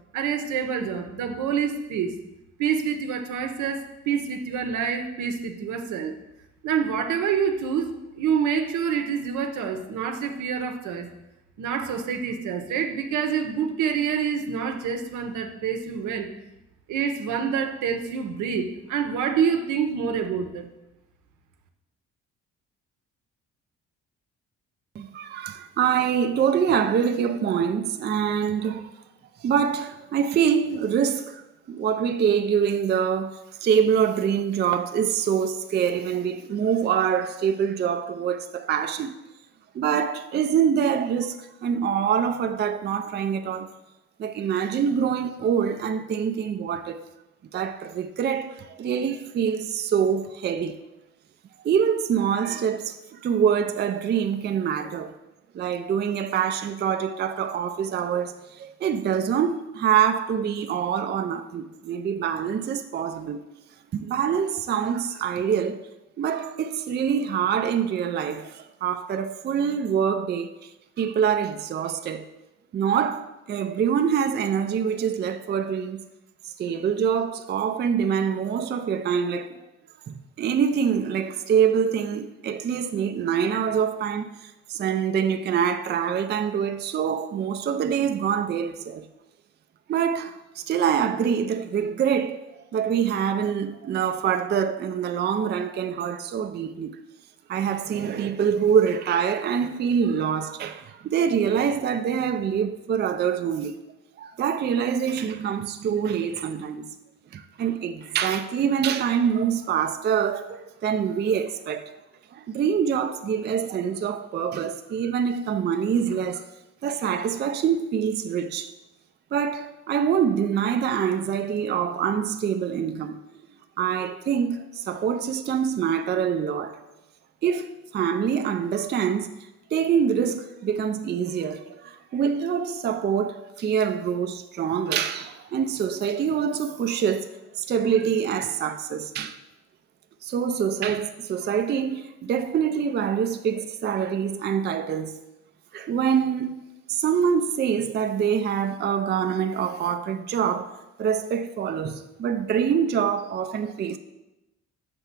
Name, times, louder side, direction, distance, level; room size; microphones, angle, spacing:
voice 1, 0.1-2.1 2.6-6.1 6.6-11.1 11.6-16.3 16.9-20.7, right 7 dB, 80° right, 0.8 m, -27 dB
voice 2, 25.0-28.9 29.4-39.2 39.7-43.7 44.2-47.0 47.5-50.8 51.6-55.2 55.5-63.4 63.9-65.9 66.2-70.6 71.0-72.3 72.7-76.0 76.4-79.6 80.1-89.1 89.9-92.4 92.7-97.0 97.5-103.7 104.2-106.9 107.3-111.9 112.3-116.4 116.8-118.7 119.3-123.2 123.8-126.8 127.4-129.3 129.7-139.4 140.2-145.2 145.7-146.6 146.9-154.0, right 8 dB, 35° right, 0.4 m, -25 dB
5.5 x 3.5 x 5.8 m
cardioid pair, 90°, 30 cm